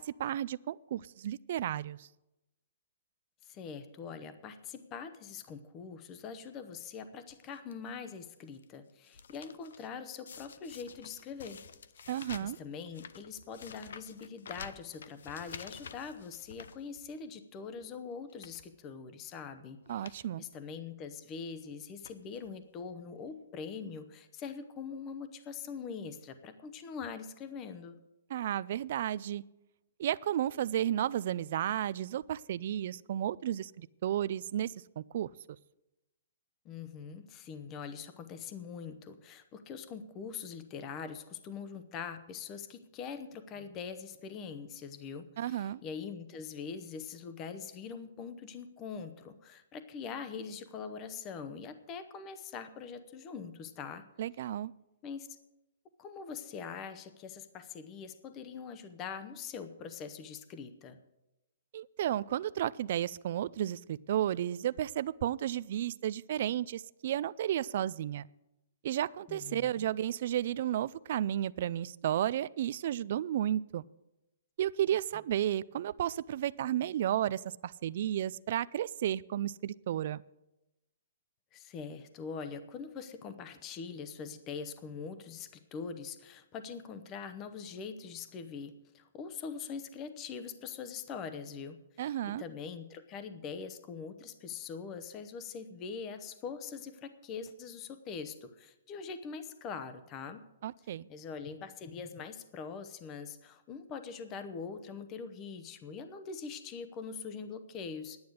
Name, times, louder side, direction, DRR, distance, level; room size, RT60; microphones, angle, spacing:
voice 1, 0.0-2.1 12.1-12.6 19.9-20.4 28.3-29.4 30.0-35.3 45.4-45.8 54.2-54.7 61.7-68.3 68.8-73.8 74.6-80.2 92.0-92.4 100.6-101.1, right 11 dB, 45° right, 19 dB, 0.3 m, -33 dB
voice 2, 3.4-11.6 12.4-28.0 36.6-54.0 55.0-55.4 56.0-61.0 69.3-69.9 81.5-100.4 101.1-108.2, left 6 dB, 20° left, 10 dB, 0.8 m, -43 dB
sound 1, 7.3-7.7 8.3-8.6 8.9-9.9 10.3-17.4 17.7-17.9 18.3-18.7 19.5-19.6 19.9-20.2 20.5-20.6 21.5-21.7 22.0-22.5 23.3-23.4 23.6-23.7, left 6 dB, 75° left, 0.7 m, -50 dB
10.5 x 9.5 x 7.9 m, 0.94 s
hypercardioid pair, 170°, 0 cm